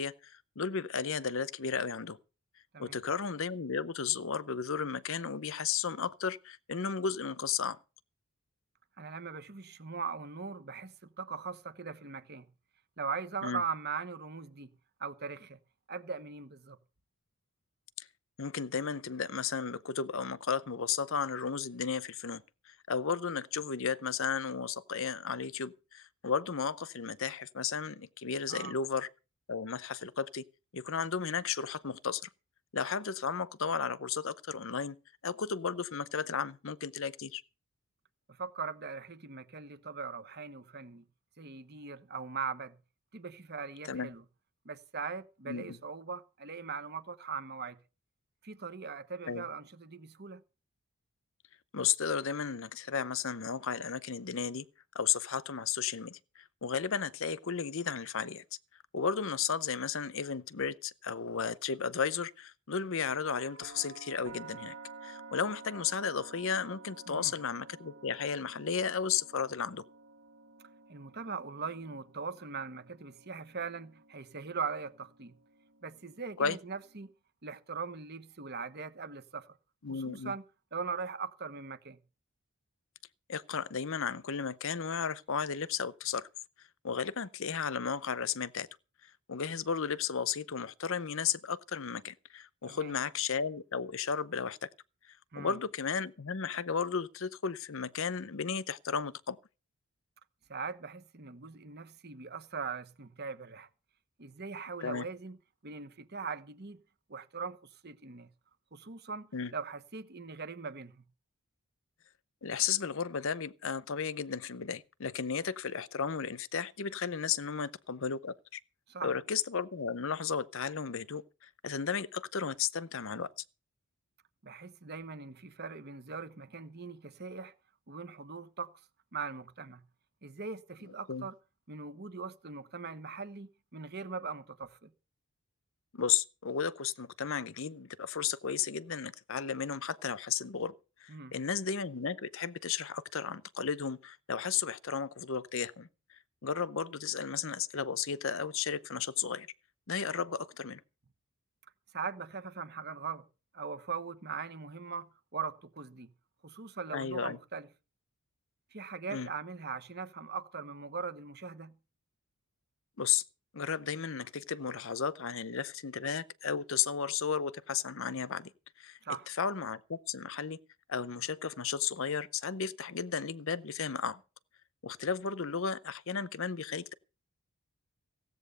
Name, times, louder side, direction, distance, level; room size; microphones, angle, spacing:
voice 1, 0.0-2.2 2.8-7.8 13.4-13.6 18.0-18.1 18.4-29.1 29.5-30.4 30.7-32.2 32.7-35.0 35.2-37.4 43.9-44.1 45.5-45.8 49.3-49.4 51.7-54.6 54.9-58.4 58.9-64.7 65.0-69.8 76.4-76.6 79.8-80.3 83.3-86.3 86.8-88.7 89.3-94.7 95.4-99.4 104.8-105.1 109.3-109.5 112.4-118.6 119.0-123.4 131.1-131.3 135.9-140.7 141.0-145.9 146.4-149.5 149.9-150.8 156.9-157.4 159.1-159.3 163.0-163.2 163.5-168.5 168.8-169.0 169.4-170.6 170.9-174.2 174.8-176.9, left 6 dB, 60° left, 0.7 m, -34 dB
voice 2, 9.0-12.5 13.0-14.7 15.0-15.6 15.9-16.8 28.5-28.8 38.4-41.1 41.4-42.8 43.1-44.2 44.6-47.8 48.4-50.4 67.1-67.3 70.9-75.3 75.8-77.1 77.4-79.6 79.9-80.4 80.7-82.0 92.7-92.9 95.3-95.6 100.5-103.7 104.2-105.4 105.6-106.8 107.1-108.3 108.7-111.0 118.9-119.1 124.4-127.5 127.9-128.7 129.1-129.8 130.2-131.3 131.7-134.9 141.1-141.4 151.9-153.3 153.5-156.1 156.4-157.7 158.7-161.8 169.0-169.3, right 5 dB, 45° right, 1.1 m, -40 dB
sound 1, 63.2-77.1, right 4 dB, 80° right, 1.6 m, -52 dB
16.0 x 8.2 x 6.8 m
head